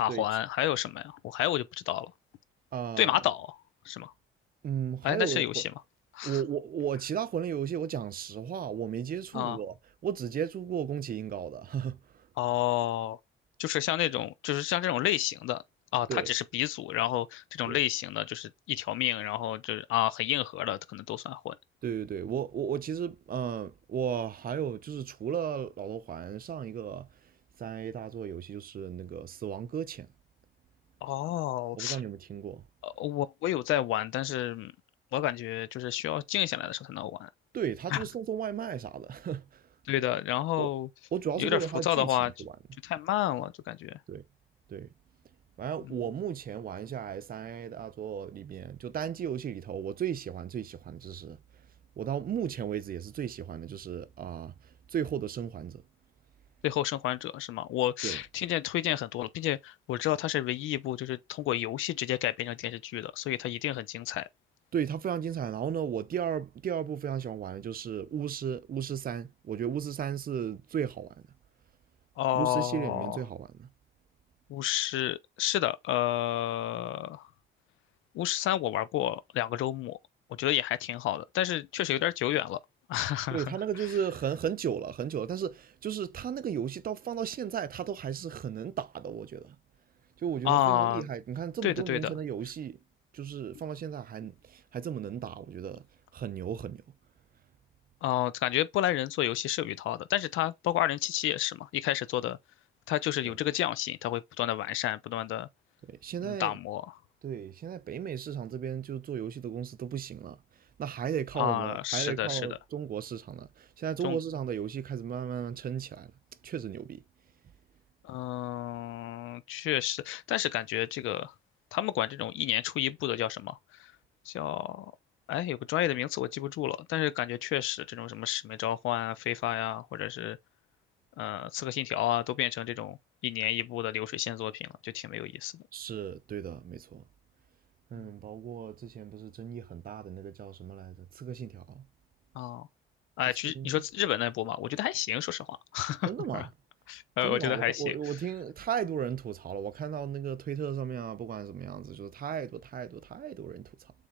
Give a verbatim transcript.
法对，环还有什么呀？我还有我就不知道了。对马呃，岛是吗？嗯，哎，那还有我我是游戏吗？我我我其他魂类游戏，我讲实话，我没接触啊，过，我只接触过宫崎英高的。哦，就是像那种，就是像这种类型的啊，它只对是鼻祖，然后这种对类型的就是一条命，然后就是啊很硬核的，可能都算混。对对对，我我我其实，嗯、我还有就是除了老头环，上一个三 A 大作游戏就是那个《死亡搁浅》，哦，我不知道你有没有听过。呃，我我有在玩，但是我感觉就是需要静下来的时候才能玩。对，他就是送送外卖啥的。对的，然我后我主要是有点浮为了它的剧躁的话，就情去玩的。就太慢了，就感觉对对，反正我目前玩下来三 A 大作里边，就单机游戏里头，我最喜欢最喜欢的就是，我到目前为止也是最喜欢的就是啊、最后的生还者》。最后生还者是吗？我对听见推荐很多了，并且我知道它是唯一一部就是通过游戏直接改编成电视剧的，所以它一定很精彩。对，它非常精彩。然后呢，我第二第二部非常喜欢玩的就是巫师巫师三，我觉得巫师三是最好玩的，巫师系列里面最哦，好玩的。巫师是的，呃，巫师三我玩过两个周末，我觉得也还挺好的，但是确实有点久远了。对，它那个就是很很久了很久了，但是就是它那个游戏到放到现在，它都还是很能打的，我觉得。就我觉得非常厉啊，害。你看这么对的对的，多年前的游戏，就是放到现在还还这么能打，我觉得很牛很牛。哦、感觉波兰人做游戏是有一套的，但是他包括二零七七也是嘛，一开始做的，他就是有这个匠心，他会不断的完善，不断的对，现嗯打在磨对现在北美市场这边就做游戏的公司都不行了，那还得靠我们，啊，是的，还得靠是的，中国市场了。现在中国中市场的游戏开始慢慢慢慢撑起来了，确实牛逼。嗯，确实，但是感觉这个他们管这种一年出一部的叫什么？叫哎，有个专业的名词我记不住了，但是感觉确实这种什么使命召唤啊、非法呀，或者是呃刺客信条啊，都变成这种一年一部的流水线作品了，就挺没有意思的。是对的，没错。嗯，包括之前不是争议很大的那个叫什么来着，《刺客信条》。啊。哎，其实你说日本那部嘛，我觉得还行，说实话，真的吗？呃，我觉真的吗？我得还行。我我听太多人吐槽了，我看到那个推特上面啊，不管什么样子，就是太多太多太多人吐槽。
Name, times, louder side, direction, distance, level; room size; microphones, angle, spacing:
voice 1, 0.0-2.1 3.0-3.6 3.9-4.1 5.0-5.7 6.1-6.4 9.3-9.6 12.4-13.2 13.6-15.6 15.9-21.5 31.0-32.0 32.8-34.7 35.1-37.3 37.9-38.0 39.9-40.9 41.4-42.3 42.8-44.0 45.9-46.0 56.6-64.3 72.2-73.2 74.5-77.2 78.1-80.0 80.4-82.6 82.9-83.4 90.4-91.1 91.6-92.0 98.0-102.4 102.9-105.5 106.2-106.8 111.4-112.4 114.0-114.2 118.0-121.3 121.7-123.6 124.3-124.9 125.3-130.4 131.2-133.0 133.2-135.6 138.0-138.1 142.3-142.7 143.2-146.5 146.9-148.0, left 13 dB, 85° left, 0.5 m, -30 dB
voice 2, 2.7-3.2 4.6-5.6 6.2-9.7 10.0-12.3 16.1-16.3 17.7-17.8 21.8-27.1 27.6-30.1 31.8-32.7 37.5-39.6 40.6-40.7 41.1-42.5 44.1-44.2 44.7-44.9 45.6-51.4 52.0-55.8 58.0-58.2 64.7-71.2 72.3-73.7 83.3-89.6 90.2-92.8 93.1-95.9 96.1-96.8 103.2-103.4 105.9-106.6 107.2-110.4 110.8-116.1 116.4-117.0 135.7-137.0 137.9-141.9 143.5-143.8 146.0-146.5 147.2-153.9, right 8 dB, 50° right, 0.6 m, -35 dB
4.0 x 3.3 x 3.6 m
cardioid pair, 90°, 20 cm